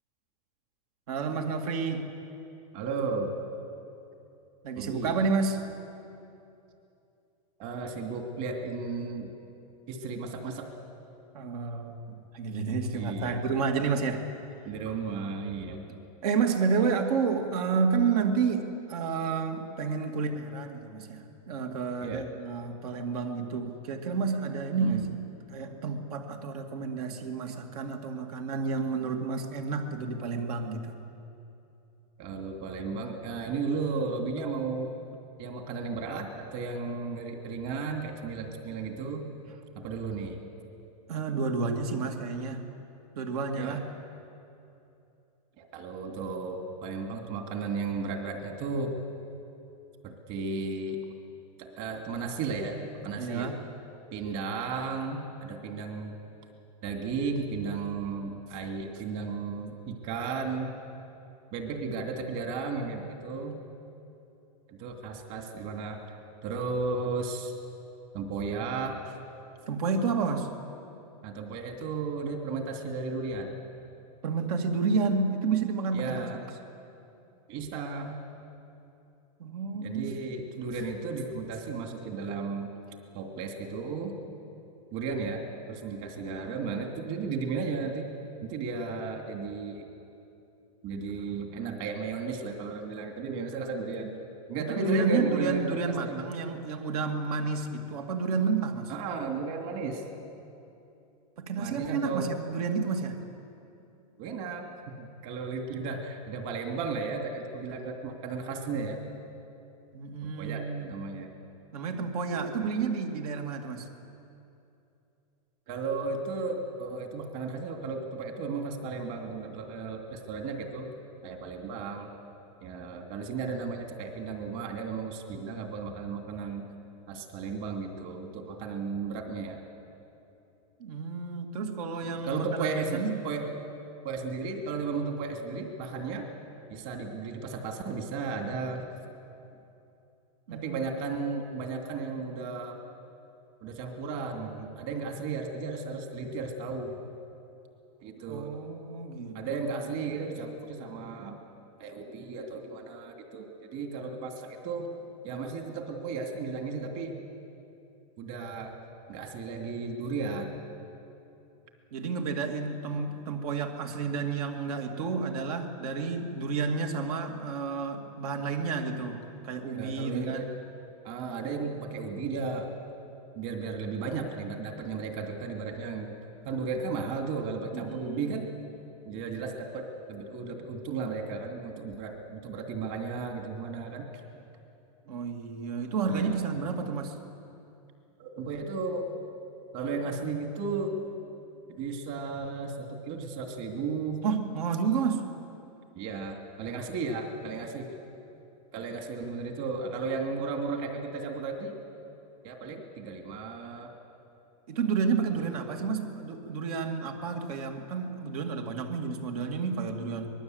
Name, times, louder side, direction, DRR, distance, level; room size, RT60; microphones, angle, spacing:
voice 1, 1.1-2.1 4.6-5.6 11.3-12.0 12.3-14.2 16.2-25.2 25.5-31.0 41.1-42.6 43.2-43.8 53.2-53.6 69.7-70.5 74.2-76.2 79.4-80.1 94.6-98.9 101.4-103.2 109.9-110.9 111.7-113.9 130.8-133.1 140.5-140.8 148.3-149.7 161.9-170.5 177.7-178.3 185.1-187.2 194.2-195.3 204.7-210.3, right 5 dB, 70° right, 3 dB, 2.5 m, -30 dB
voice 2, 2.7-3.3 4.8-5.1 7.6-9.3 9.9-10.7 12.9-13.4 14.6-15.8 22.0-22.3 24.8-25.1 32.2-35.0 35.4-39.3 39.7-40.4 43.6-43.8 45.6-49.0 50.0-51.0 51.6-52.8 53.0-53.5 54.1-56.1 56.8-60.7 61.5-63.6 64.7-66.1 66.4-67.5 68.1-69.0 71.2-73.6 75.9-76.4 77.5-78.2 79.8-82.7 83.1-84.2 84.9-88.1 88.5-89.9 90.8-94.1 94.5-96.3 98.9-100.0 101.6-102.3 104.2-104.7 105.0-109.0 110.2-111.3 112.3-112.7 115.7-120.9 121.2-122.1 122.6-126.7 127.1-129.6 132.0-133.5 134.0-136.3 136.7-138.9 140.5-142.8 143.6-147.0 148.0-148.6 149.3-151.4 151.8-154.9 155.2-157.2 158.2-158.7 159.1-160.5 169.7-170.5 171.0-172.8 173.4-176.1 176.4-178.5 179.0-184.1 186.1-186.6 188.2-189.1 189.7-190.9 191.8-194.2 195.9-197.9 198.7-201.7 202.4-203.9 205.3-205.7, right 4 dB, 40° right, 3 dB, 2.8 m, -34 dB
25.0 x 21.0 x 8.0 m, 2.7 s
supercardioid pair, 155°, 20 cm